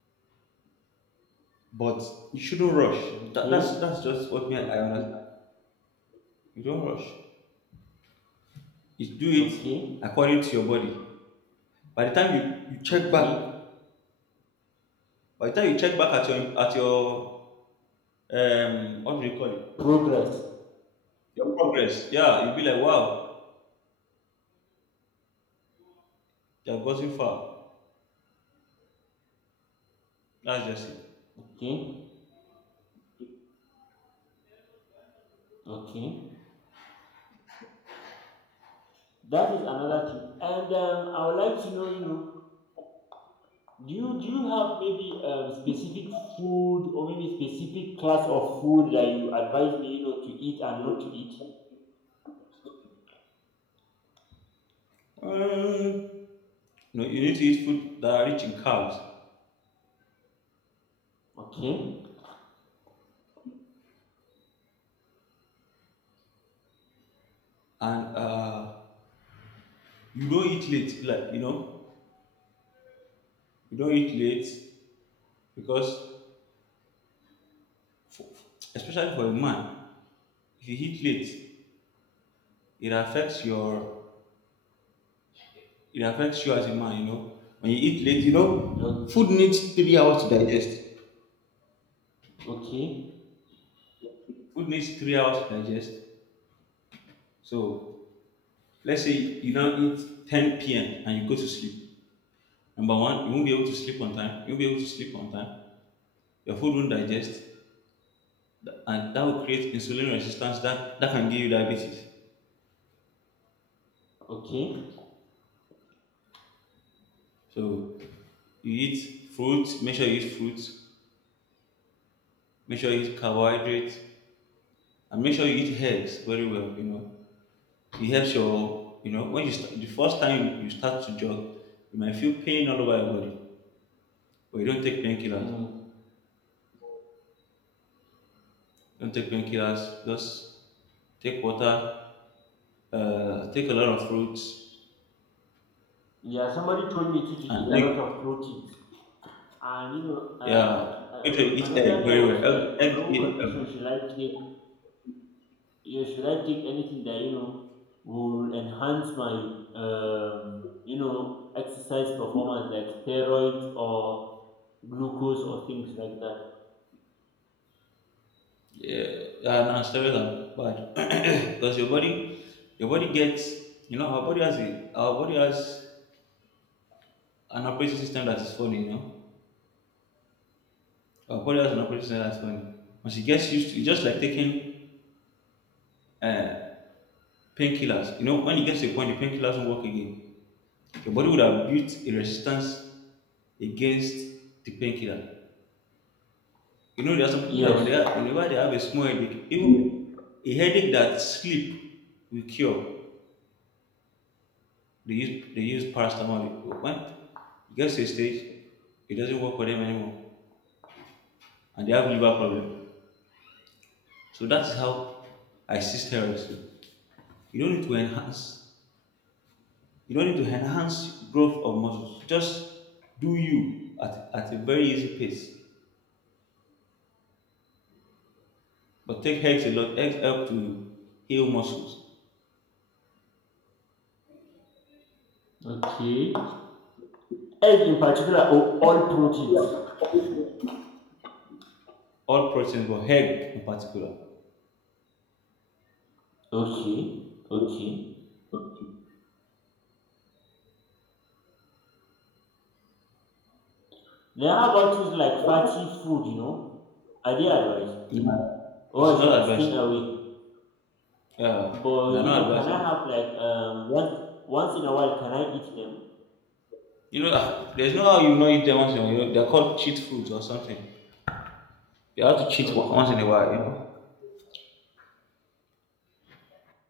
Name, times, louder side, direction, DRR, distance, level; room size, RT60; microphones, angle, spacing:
voice 1, 1.7-5.0 6.6-7.1 9.0-9.6 10.0-11.0 12.0-13.3 15.4-17.2 18.3-19.6 21.4-23.1 26.7-27.4 30.4-30.9 36.8-36.9 37.5-38.2 46.1-46.2 50.8-51.0 51.4-51.5 55.2-56.0 56.9-59.0 67.8-68.7 70.1-71.6 72.9-73.0 73.7-74.6 75.7-76.0 78.7-79.6 80.6-81.3 82.8-83.9 85.9-87.2 87.6-90.8 92.4-92.5 94.0-94.1 94.6-95.9 97.5-97.8 98.8-99.9 100.3-101.7 102.8-105.5 106.5-107.3 108.6-112.0 117.6-117.8 118.6-119.1 119.4-120.7 122.7-124.0 125.1-127.0 127.9-128.7 129.0-131.4 131.9-133.3 134.5-135.4 136.8-137.0 139.0-140.4 141.2-141.8 142.9-144.6 147.5-147.9 150.4-150.9 151.2-153.5 162.3-162.4 168.7-172.2 172.8-173.5 173.9-175.8 177.5-179.0 181.3-182.6 183.0-184.6 186.2-186.6 187.6-190.1 190.9-192.8 193.6-194.1 194.8-195.2 197.0-199.8 200.4-201.6 202.3-202.8 205.1-207.0 207.8-208.4 209.1-210.1 211.0-211.1 211.8-212.7 214.3-215.0 215.7-216.6 217.5-218.6 220.1-222.6 223.2-223.7 224.0-225.5 229.1-230.8 231.3-232.0 239.5-239.6 240.0-240.5 242.3-244.1 247.5-247.7 255.4-255.7 258.1-258.5 259.1-259.7 261.4-262.8 267.1-270.8 271.4-271.5 272.2-273.8 274.2-274.3, left 5 dB, 60° left, 6 dB, 0.9 m, -25 dB
voice 2, 3.1-3.7 4.6-4.7 9.3-9.8 13.2-13.4 19.8-20.3 31.6-31.9 35.7-36.1 39.2-42.2 43.8-46.0 46.4-51.2 61.5-61.8 62.2-62.3 88.8-89.2 92.4-92.9 114.3-114.8 135.4-135.7 146.2-148.6 149.2-150.8 151.1-154.3 155.8-157.5 158.0-159.5 159.7-160.6 160.8-161.3 161.5-161.6 161.9-164.2 164.8-166.3 197.5-197.9 235.6-236.3 237.6-239.6 246.5-247.1 247.5-248.0 254.4-256.6 257.2-257.8 258.9-260.0 261.7-264.1 264.5-266.0 272.6-273.1, left 3 dB, 30° left, 1 dB, 1.4 m, -27 dB
6.1 x 4.7 x 4.5 m, 0.99 s
cardioid pair, 90°, 20 cm